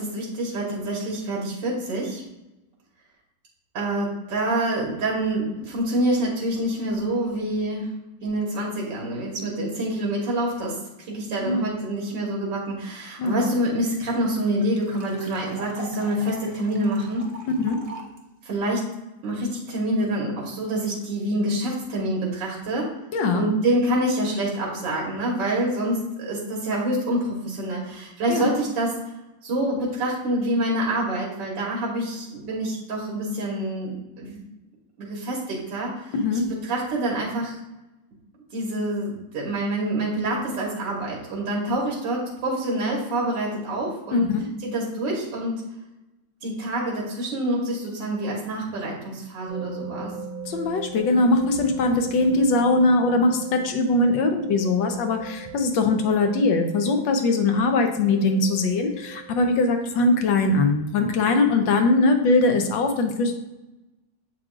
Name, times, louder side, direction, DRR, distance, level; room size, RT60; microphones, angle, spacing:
voice 1, 0.0-2.2 3.7-7.9 8.2-10.8 11.1-17.2 18.4-18.9 19.2-22.9 23.3-29.0 29.4-34.4 35.0-37.6 38.5-44.3 44.6-45.6 46.4-50.1, right 1 dB, 90° right, -3 dB, 2.1 m, -26 dB
sound 1, 13.7-13.8 14.1-18.2, right 2 dB, 50° right, 0.4 m, -42 dB
voice 2, 23.1-23.5 28.3-28.5 36.1-36.5 44.1-44.4 50.5-63.3, left 2 dB, 85° left, 5 dB, 1.5 m, -21 dB
sound 2, 49.5-60.0, right 6 dB, 70° right, 1.5 m, -39 dB
7.6 x 5.9 x 2.5 m, 0.98 s
omnidirectional pair, 2.0 m